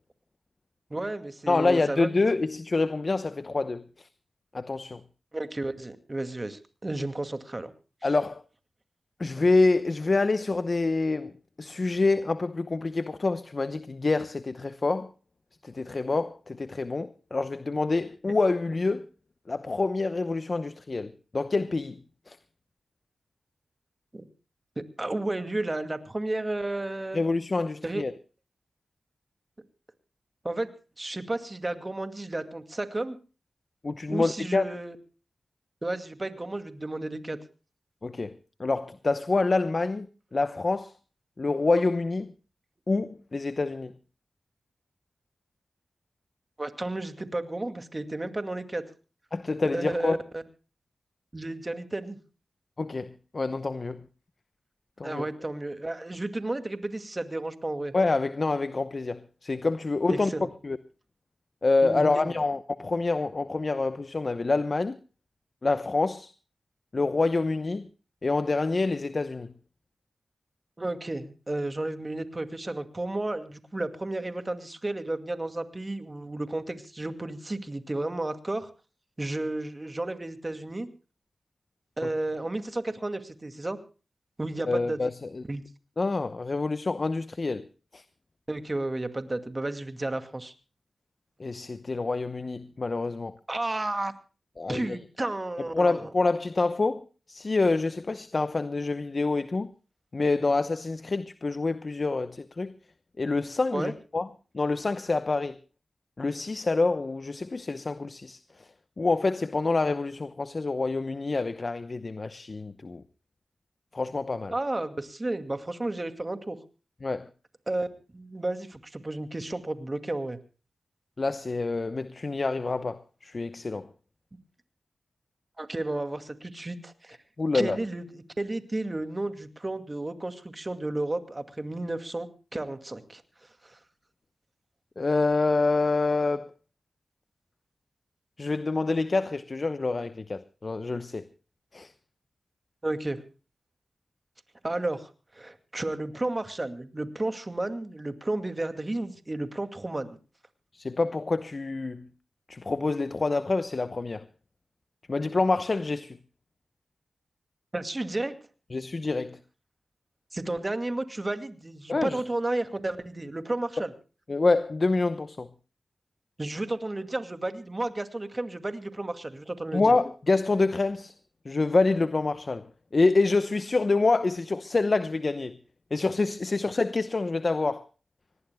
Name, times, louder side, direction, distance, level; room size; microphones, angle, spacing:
voice 1, 0.9-2.2 5.3-7.7 24.1-24.3 24.8-27.2 27.8-28.0 30.4-30.7 31.0-33.2 34.1-35.0 35.8-37.4 46.6-48.8 49.7-50.4 51.3-52.2 55.0-57.9 60.1-60.5 61.8-62.3 70.8-78.7 79.2-80.9 82.0-83.8 84.4-85.0 85.5-85.7 88.5-90.5 93.5-94.1 94.7-96.1 103.7-103.9 114.5-116.6 117.7-117.9 118.1-120.4 125.6-127.2 127.5-128.1 128.4-133.2 133.6-133.8 142.8-143.2 144.6-145.1 145.3-150.2 157.7-158.3 160.3-163.9 166.4-169.9, right 2 dB, 30° right, 2.2 m, -32 dB
voice 2, 1.5-4.1 4.5-5.0 8.0-8.4 9.2-11.3 11.6-15.1 15.6-19.1 19.5-22.0 22.3-22.4 27.1-28.1 33.8-34.7 38.0-38.3 38.6-40.1 40.3-40.9 41.4-42.3 42.9-43.9 49.3-50.2 52.8-54.0 55.0-55.2 57.9-60.3 60.6-60.8 61.6-65.0 65.6-66.3 66.9-67.9 68.2-69.5 82.0-82.1 84.7-85.4 86.0-87.7 87.9-88.0 91.4-93.3 94.6-95.0 95.7-99.7 100.1-102.7 103.2-104.3 104.5-105.6 106.2-108.7 109.0-113.0 113.9-114.5 117.0-117.3 121.2-123.9 127.4-127.8 135.0-136.5 138.4-141.3 141.7-141.9 150.7-152.1 152.5-154.2 155.1-156.2 158.7-159.4 161.9-162.2 164.3-165.5 169.7-171.1 171.5-172.7 172.9-175.6 175.9-177.8, left 3 dB, 50° left, 0.8 m, -27 dB
25.0 x 19.5 x 2.2 m
cardioid pair, 50°, 0 cm